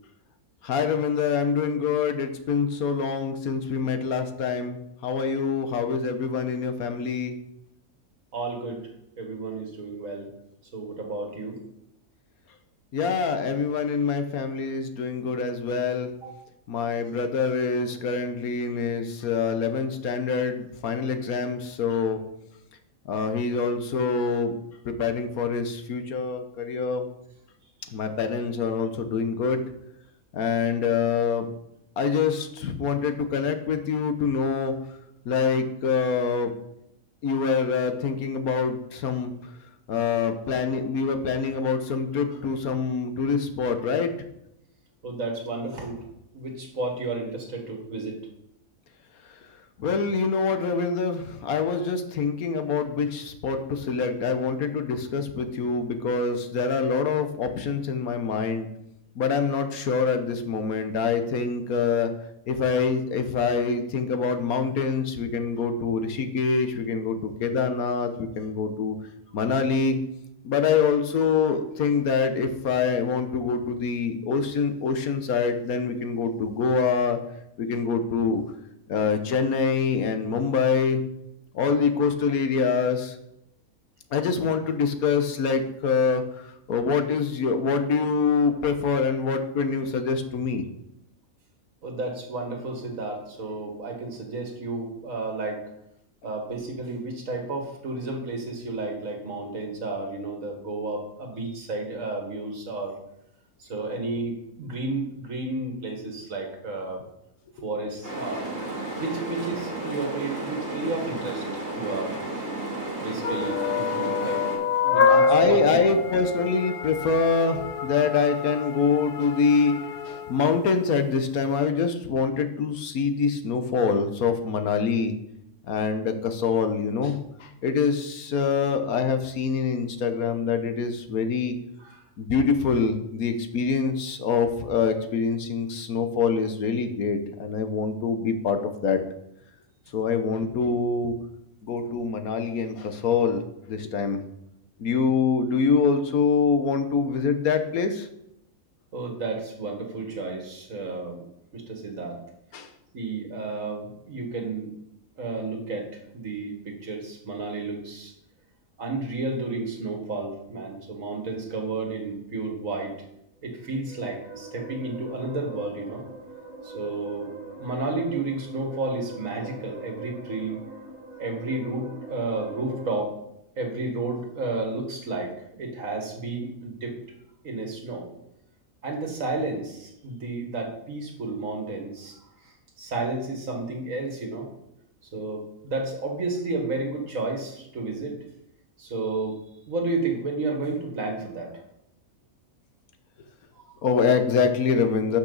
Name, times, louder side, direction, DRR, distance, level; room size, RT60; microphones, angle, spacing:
voice 1, 0.6-7.4 12.9-16.1 16.7-22.2 23.1-24.5 24.8-27.1 27.9-29.6 30.3-31.5 32.0-34.7 35.2-36.5 37.2-39.5 39.9-44.1 49.8-58.7 59.1-62.1 62.5-69.0 69.3-70.0 70.4-77.2 77.6-78.4 78.9-81.0 81.5-83.2 84.1-90.6 115.3-125.1 125.7-131.6 132.2-139.0 139.9-141.1 141.6-144.2 144.8-148.1 152.5-152.7 193.8-195.2, left 5 dB, 85° left, 8 dB, 1.4 m, -25 dB
voice 2, 8.3-8.9 9.2-10.3 10.7-11.6 16.2-16.4 45.0-46.1 46.3-48.2 91.8-95.6 96.2-103.0 103.6-107.0 107.6-108.5 109.0-111.5 111.8-112.7 113.0-115.9 131.8-132.0 148.9-151.2 151.5-152.2 152.9-154.7 155.2-155.9 156.1-158.1 158.8-163.0 163.4-166.0 166.6-167.3 167.6-170.6 171.2-173.1 173.6-177.0 177.4-178.1 178.8-184.5 185.1-188.2 188.8-191.5 193.6-193.7, right 3 dB, 65° right, 2 dB, 2.1 m, -32 dB
sound 1, 108.0-114.6, right 2 dB, 10° right, 3.2 m, -33 dB
sound 2, 113.2-120.8, left 5 dB, 55° left, 0.6 m, -26 dB
sound 3, 163.5-172.9, right 3 dB, 30° right, 3.1 m, -42 dB
11.5 x 6.0 x 4.0 m, 0.81 s
omnidirectional pair, 1.5 m